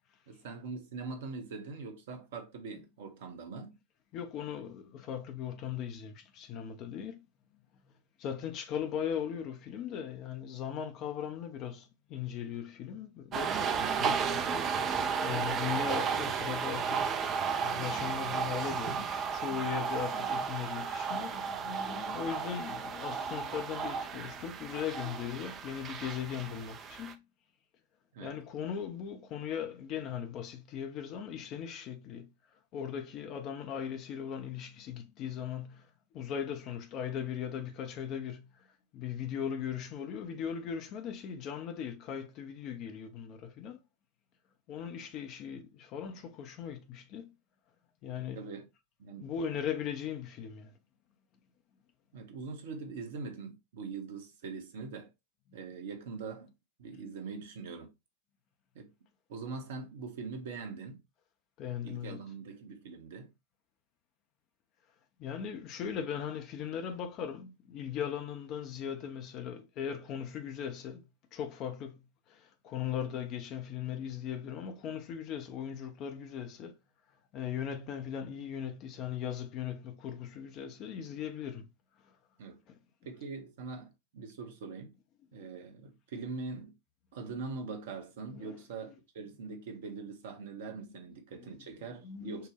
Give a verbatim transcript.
Sen bunu sinemada mı izledin yoksa farklı bir ortamda mı? Yok, onu farklı bir ortamda izlemiştim, sinemada değil. Zaten çıkalı bayağı oluyor o film de, yani zaman kavramını biraz inceliyor film. Yani dünya o sırada yaşanmış bir hale gelmiş. Çoğu yerde artık ekinler yetişmiyor. O yüzden astronotlardan bir ekip oluşturup uzaya gönderiyorlar yeni bir gezegen bulmak için. Yani konu, bu konuya gene hani basit diyebiliriz ama işleniş şekli, oradaki adamın ailesiyle olan ilişkisi, gittiği zaman uzayda sonuçta ayda bir ya da birkaç ayda bir bir videolu görüşme oluyor. Videolu görüşme de şey, canlı değil, kayıtlı video geliyor bunlara filan. Onun işleyişi falan çok hoşuma gitmişti. Yani Tabii. Yani, bu önerebileceğim bir film yani. evet, uzun süredir izlemedim bu Yıldız serisini de. Ee, yakında bir izlemeyi düşünüyorum. E, o zaman sen bu filmi beğendin. Beğendim, İlgi evet. alanındaki bir filmdi. Yani şöyle, ben hani filmlere bakarım. İlgi alanından ziyade mesela eğer konusu güzelse, çok farklı konularda geçen filmleri izleyebilirim ama konusu güzelse, oyunculuklar güzelse, e, yönetmen falan iyi yönettiyse, hani yazıp yönetme, kurgusu güzelse izleyebilirim. Evet. Peki sana bir soru sorayım. Ee, filmin adına mı bakarsın yoksa içerisindeki belirli sahneler mi senin dikkatini çeker yoksa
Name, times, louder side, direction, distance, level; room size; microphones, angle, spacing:
voice 1, 0.3-3.8 28.1-28.3 48.3-48.6 49.0-49.3 52.1-55.1 55.5-56.5 56.8-57.9 58.7-58.9 59.3-61.0 61.8-63.3 82.4-82.6 83.0-84.9 85.3-86.7 87.1-92.5, right 4 dB, 55° right, 0.9 m, -42 dB
voice 2, 4.1-7.2 8.2-14.7 15.0-27.2 28.2-32.3 32.7-43.8 44.7-47.3 48.0-48.4 49.2-50.7 56.9-57.0 61.6-62.2 65.2-71.1 71.3-76.8 77.3-81.7 82.0-82.2 82.7-82.8 88.3-88.6 90.9-91.0 91.4-91.6 92.0-92.5, left 8 dB, 35° left, 0.5 m, -39 dB
sound 1, 13.3-27.1, right 6 dB, 30° right, 0.5 m, -33 dB
4.5 x 2.2 x 3.3 m
figure-of-eight pair, 90°, 0 cm